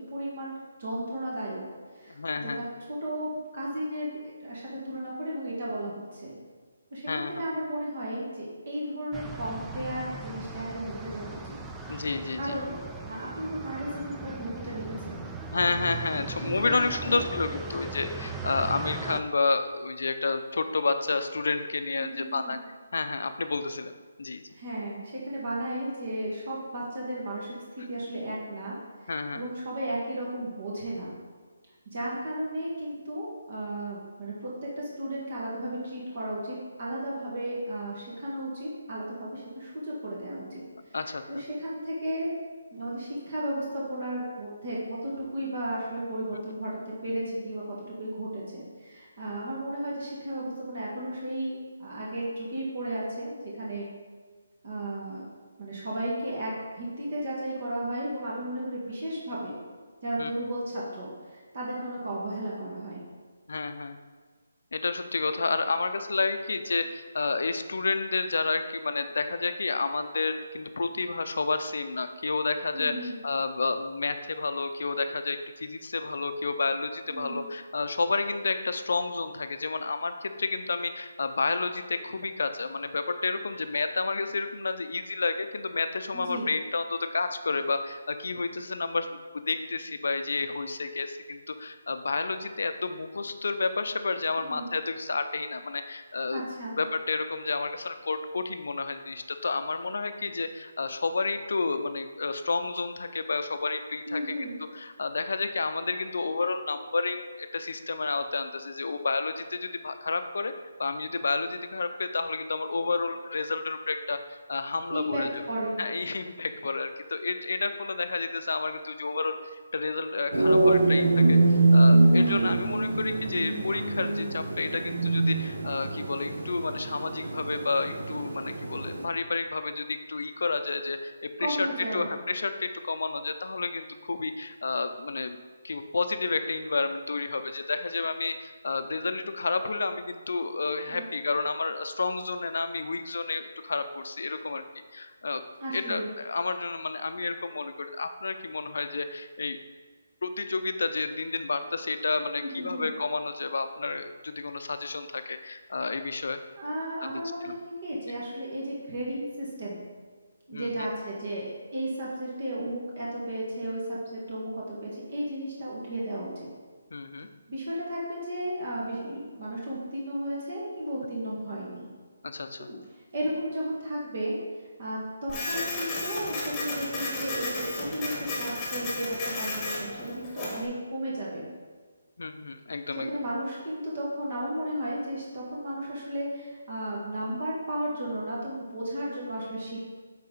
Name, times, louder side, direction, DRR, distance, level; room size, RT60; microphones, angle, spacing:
voice 1, 0.1-0.5 0.8-1.6 1.9-2.5 2.9-6.3 6.9-11.5 12.3-12.8 13.1-15.2 16.5-17.2 21.9-22.6 24.5-28.7 29.0-31.1 31.8-42.3 42.7-53.9 54.6-55.2 55.6-59.6 60.0-63.0 72.7-73.2 77.1-77.4 86.1-86.5 94.5-94.7 96.3-96.8 104.1-104.5 114.9-115.8 131.4-132.1 140.9-141.1 145.6-146.1 152.3-152.9 156.6-157.6 157.8-159.8 160.5-166.5 167.5-171.9 172.6-181.5 182.9-189.9, right 1 dB, 50° right, -5 dB, 1.7 m, -34 dB
voice 2, 2.1-2.6 7.1-7.4 11.9-12.6 15.5-22.6 22.9-23.9 24.2-24.4 29.1-29.4 40.9-41.2 60.2-60.3 63.5-64.0 64.7-96.4 96.8-104.5 104.7-110.5 110.8-115.4 115.8-131.7 131.9-135.4 135.6-144.6 144.9-145.4 145.7-149.6 150.2-156.4 157.0-157.5 160.5-160.9 166.9-167.3 172.2-172.7 182.2-183.1, left 3 dB, 70° left, 8 dB, 0.5 m, -30 dB
sound 1, 9.1-19.2, right 4 dB, 5° right, 0.3 m, -39 dB
sound 2, 120.3-129.1, right 2 dB, 80° right, 1.1 m, -23 dB
Printer, 175.3-180.7, left 2 dB, 10° left, 1.3 m, -33 dB
8.4 x 4.0 x 3.9 m, 1.5 s
hypercardioid pair, 160°, 0 cm